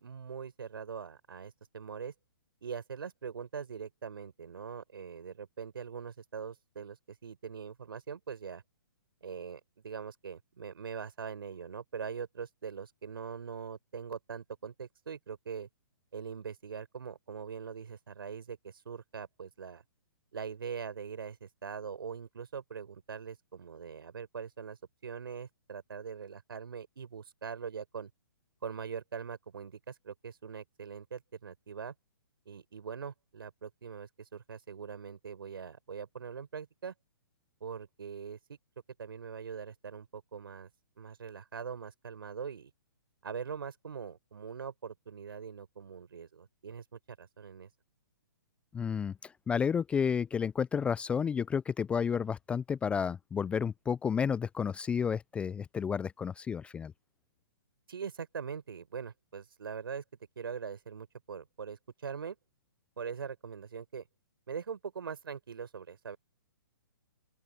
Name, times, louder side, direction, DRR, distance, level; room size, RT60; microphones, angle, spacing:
voice 1, 0.0-2.1 2.6-8.6 9.2-15.7 16.1-19.8 20.3-28.1 28.6-31.9 32.5-36.9 37.6-38.6 39.0-40.7 41.0-42.7 43.2-47.7 57.9-60.0 60.4-62.4 63.0-64.0 64.5-66.2, right 6 dB, 75° right, 4.4 m, -42 dB
voice 2, 48.7-56.9, left 7 dB, 10° left, 0.4 m, -31 dB
open air
hypercardioid pair, 135°, 12 cm